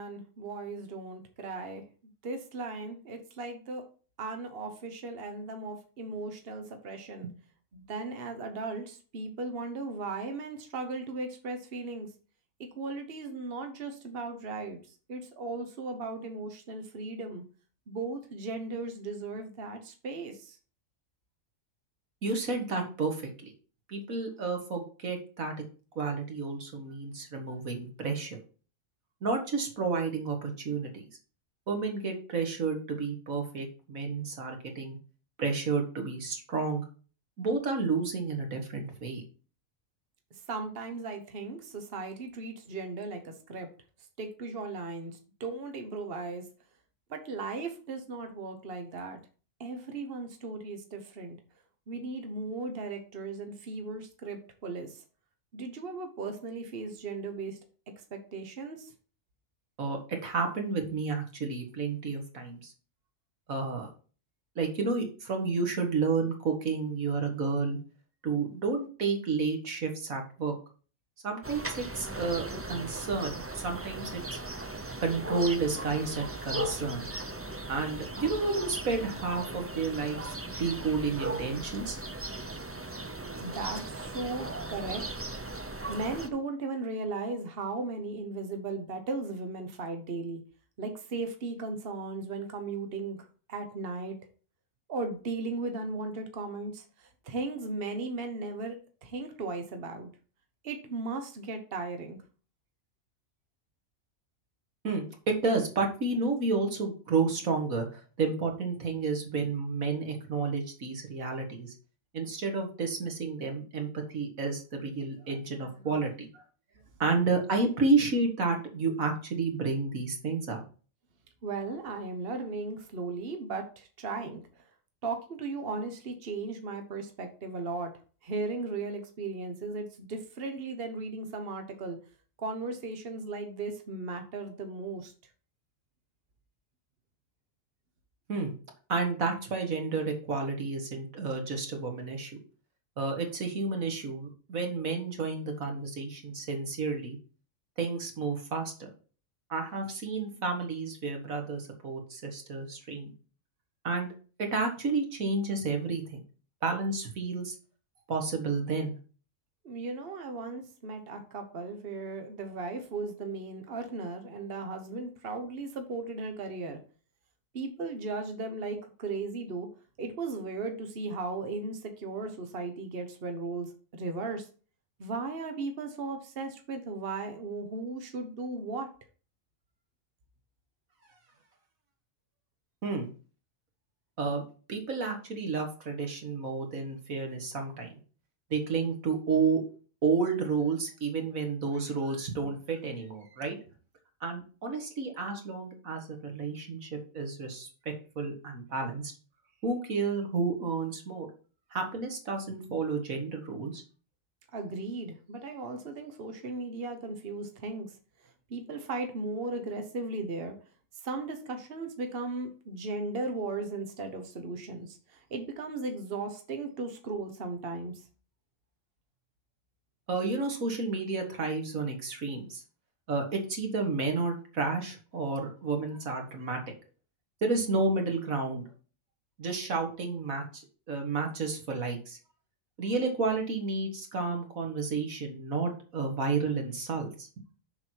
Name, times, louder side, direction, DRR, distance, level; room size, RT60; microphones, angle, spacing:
voice 1, 0.0-1.8 2.2-3.8 4.2-7.3 7.7-12.1 12.8-14.8 15.1-17.4 17.9-20.6 40.5-43.7 44.2-46.4 47.1-49.2 49.6-51.4 51.9-55.0 55.5-57.6 58.1-58.9 83.4-85.0 85.9-90.4 90.8-94.2 94.9-100.1 100.6-102.2 121.4-124.6 125.0-127.9 128.2-132.0 132.4-135.1 159.6-166.8 167.5-169.7 170.0-174.5 175.0-178.9 204.5-207.9 208.5-210.5 211.0-218.0, right 3 dB, 45° right, 6 dB, 1.3 m, -36 dB
voice 2, 22.2-23.5 23.9-25.5 26.0-28.4 29.2-31.1 31.7-35.0 35.4-36.8 37.4-39.2 59.8-62.7 63.5-63.9 64.6-67.8 68.2-70.6 71.2-74.4 75.0-77.1 77.7-80.2 80.5-82.0 104.8-111.7 112.1-116.4 117.0-120.6 138.3-138.5 138.9-142.3 143.0-147.2 147.8-148.9 149.5-153.1 153.8-154.1 154.4-156.2 156.6-157.5 158.1-159.0 182.8-183.1 184.2-187.9 188.5-189.6 190.0-193.6 194.2-197.7 198.2-199.1 199.6-201.3 201.7-203.8 220.1-222.6 223.1-226.6 227.4-228.7 229.4-232.2 232.8-237.3, right 4 dB, 85° right, 4 dB, 2.1 m, -31 dB
sound 1, 71.4-86.3, right 2 dB, 20° right, 0.3 m, -38 dB
6.9 x 6.3 x 4.5 m, 0.38 s
omnidirectional pair, 1.4 m